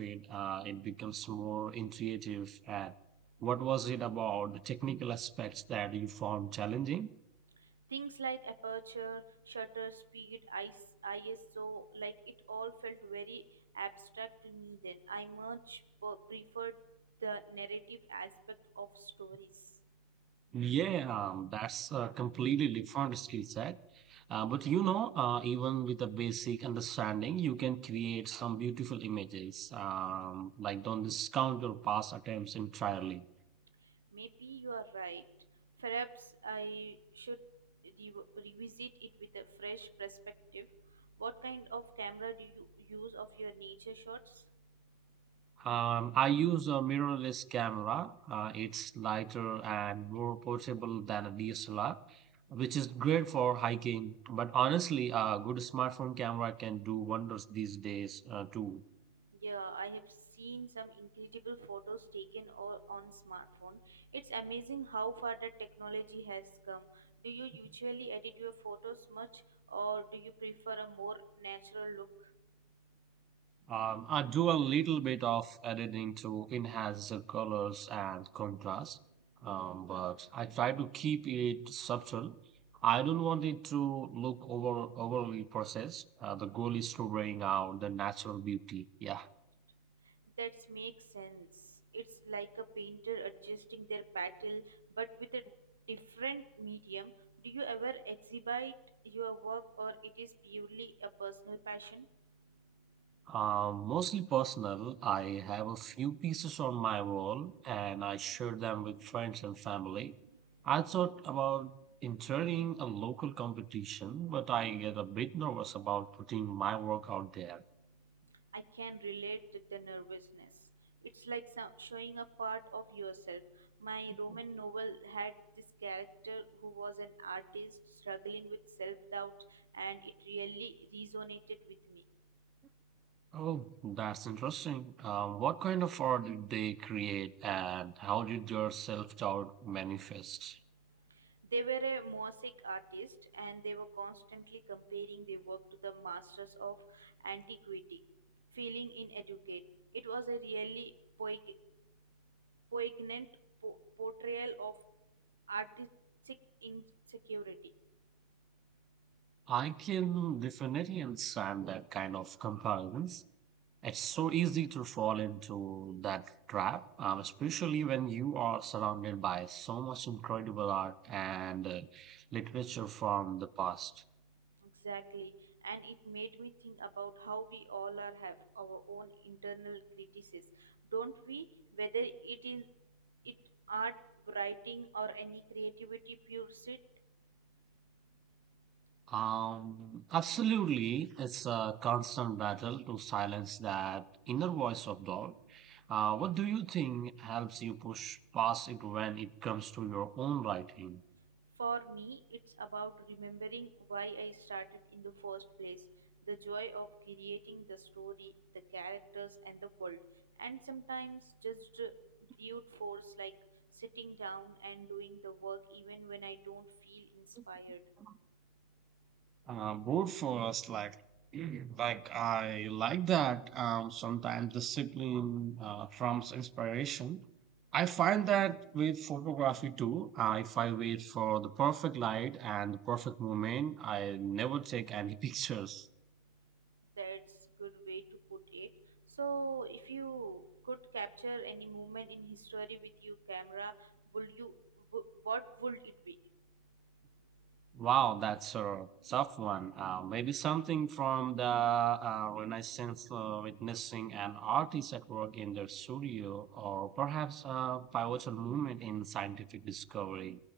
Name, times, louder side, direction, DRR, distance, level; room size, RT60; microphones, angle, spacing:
voice 1, 0.0-2.9 3.4-7.1 20.5-33.2 45.6-52.2 52.5-58.8 73.7-79.0 79.4-82.4 82.8-89.3 103.3-110.1 110.6-111.7 112.0-117.6 133.3-140.6 159.5-163.2 163.8-174.0 189.1-201.0 217.4-217.5 218.0-218.1 219.5-221.0 221.3-227.2 227.7-235.9 247.7-260.4, right 10 dB, 40° right, 19 dB, 0.9 m, -35 dB
voice 2, 7.9-9.2 9.5-10.7 11.0-12.1 12.5-13.4 13.7-13.9 14.1-16.7 17.2-18.3 18.8-18.9 19.2-19.5 34.1-35.2 35.8-36.1 36.4-37.4 38.0-38.9 39.3-40.1 40.5-40.6 41.2-44.2 59.4-60.0 60.4-63.8 64.1-65.5 65.8-66.4 66.7-66.8 67.2-69.3 69.7-71.1 71.4-72.0 90.4-91.5 91.9-92.5 92.8-94.6 95.0-95.1 95.3-95.4 95.9-97.1 97.4-98.7 99.1-100.9 101.2-102.0 118.5-119.4 119.7-120.5 121.2-123.4 123.8-125.3 125.8-127.7 128.1-129.3 129.7-131.4 131.9-132.0 141.5-142.3 142.6-143.1 143.3-145.6 145.8-146.7 147.0-147.8 148.6-149.6 150.0-150.9 151.2-151.4 152.7-153.3 153.6-153.7 154.0-154.7 155.5-155.9 156.6-156.8 157.3-157.5 174.8-175.3 175.6-179.8 180.9-181.4 181.8-182.6 183.3-183.4 183.7-183.9 184.3-186.8 201.6-202.2 202.6-204.6 204.9-205.8 206.3-207.6 208.0-208.3 208.7-210.0 210.4-211.9 212.4-213.3 214.0-217.0 217.5-217.8 237.0-237.2 237.6-238.0 238.5-238.7 239.2-240.4 240.7-243.7 244.1-244.5 244.9-245.8 246.1-246.2, right 5 dB, 85° right, 15 dB, 1.0 m, -41 dB
23.5 x 16.0 x 9.1 m, 0.92 s
figure-of-eight pair, 80°, 0 cm